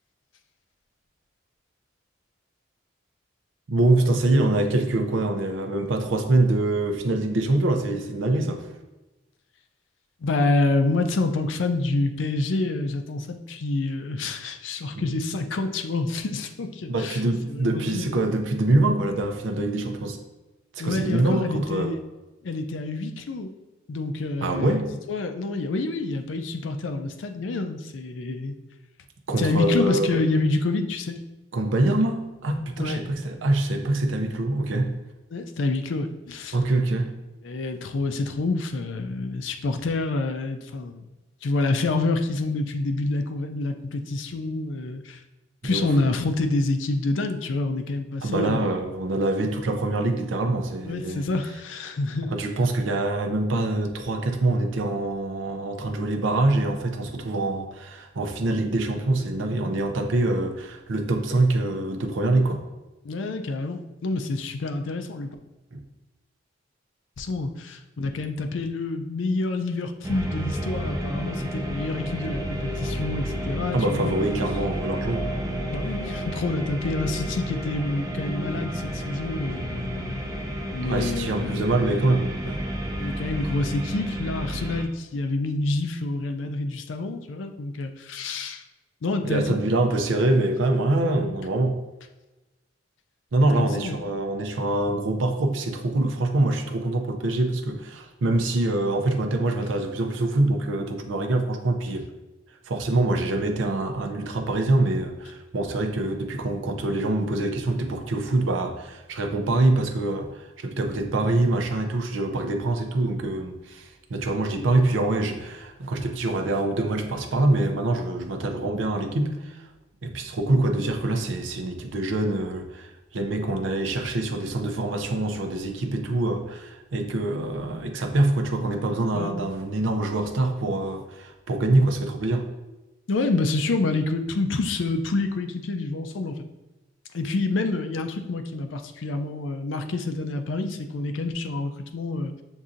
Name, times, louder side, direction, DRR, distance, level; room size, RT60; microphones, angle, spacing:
voice 1, 3.7-8.7 15.0-15.1 16.9-20.2 20.7-21.9 24.4-25.0 29.3-30.2 31.5-34.9 36.5-37.1 45.6-45.9 48.2-51.3 52.3-62.6 65.7-65.8 73.7-75.3 80.8-82.6 89.2-91.8 93.3-102.1 102.7-119.6 120.0-132.5, right 2 dB, 85° right, 4 dB, 0.5 m, -25 dB
voice 2, 10.2-17.2 17.5-18.2 20.8-22.0 22.4-23.5 23.9-28.5 29.4-31.2 32.8-33.0 35.3-36.6 37.4-41.0 41.4-45.2 45.6-48.7 50.8-52.3 63.0-65.3 67.2-74.2 75.7-80.2 80.7-81.7 83.0-88.6 89.0-89.6 93.5-94.0 129.1-129.3 133.1-136.4 137.1-142.3, left 2 dB, 85° left, 7 dB, 0.4 m, -27 dB
sound 1, 70.0-84.8, equal, 20° right, 0.5 m, -31 dB
6.9 x 2.7 x 2.5 m, 1.1 s
head